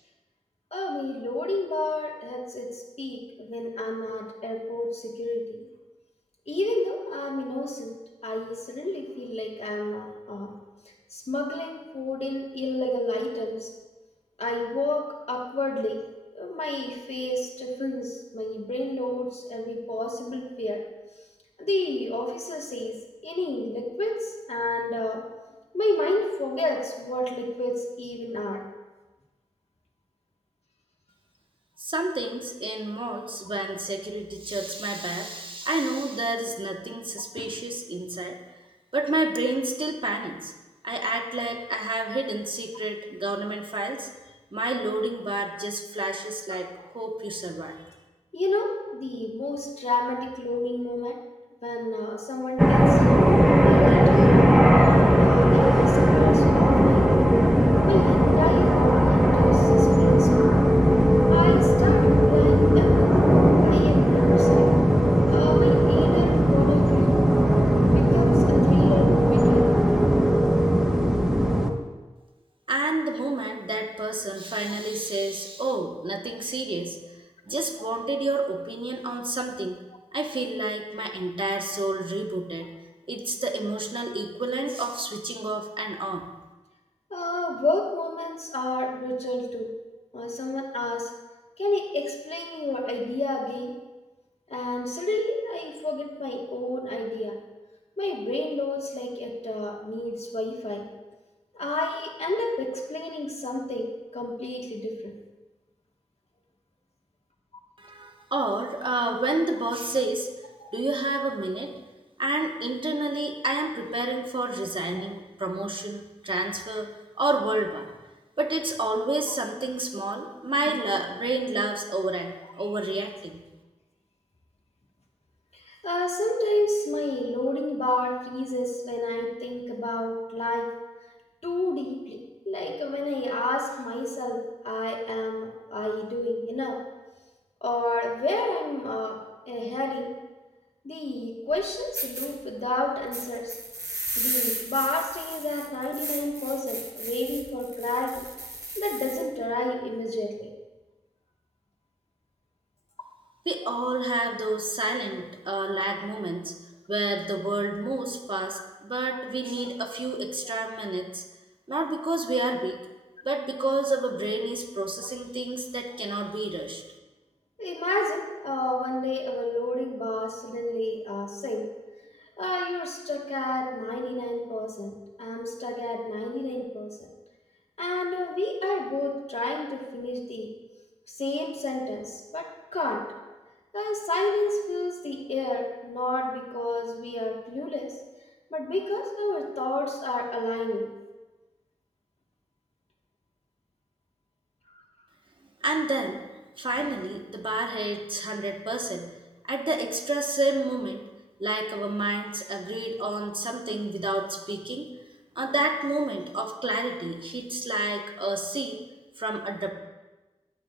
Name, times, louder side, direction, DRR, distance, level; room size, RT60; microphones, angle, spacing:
voice 1, 0.7-5.6 6.5-7.9 8.2-10.5 11.1-13.7 14.4-16.0 16.3-20.8 21.6-22.9 23.2-25.2 25.7-28.6 37.4-37.5 46.5-46.6 48.3-51.2 51.6-53.0 53.6-57.1 57.8-60.5 61.3-63.3 63.6-64.7 65.3-67.2 67.8-69.8 87.1-89.7 90.1-91.1 91.6-93.7 94.5-97.4 98.0-100.9 101.5-105.1 110.6-110.7 114.9-115.0 125.5-130.7 131.4-136.8 137.6-139.2 139.5-140.1 140.8-143.6 144.2-148.2 148.8-150.5 159.1-159.2 167.6-171.7 172.4-177.0 177.8-180.5 181.2-183.0 183.7-188.0 188.5-190.9 194.7-194.8, left 2 dB, 65° left, 1 dB, 1.4 m, -30 dB
voice 2, 31.8-38.4 38.9-40.5 40.8-44.1 44.5-47.8 72.7-79.8 80.1-82.7 83.1-86.3 107.8-110.3 110.7-111.7 112.2-116.9 117.2-117.9 118.4-123.4 153.5-156.5 156.9-161.2 161.7-162.8 163.2-166.8 195.6-196.2 196.6-199.1 199.4-201.0 201.4-204.9 205.3-208.8 209.2-209.7, right 2 dB, 45° right, 2 dB, 1.2 m, -29 dB
sound 1, 52.6-71.7, equal, 5° right, 1.2 m, -18 dB
sound 2, 141.5-141.6 141.9-142.3 143.1-149.2, right 1 dB, 30° right, 1.5 m, -33 dB
14.0 x 9.0 x 2.4 m, 1.1 s
wide cardioid pair, 50°, 12 cm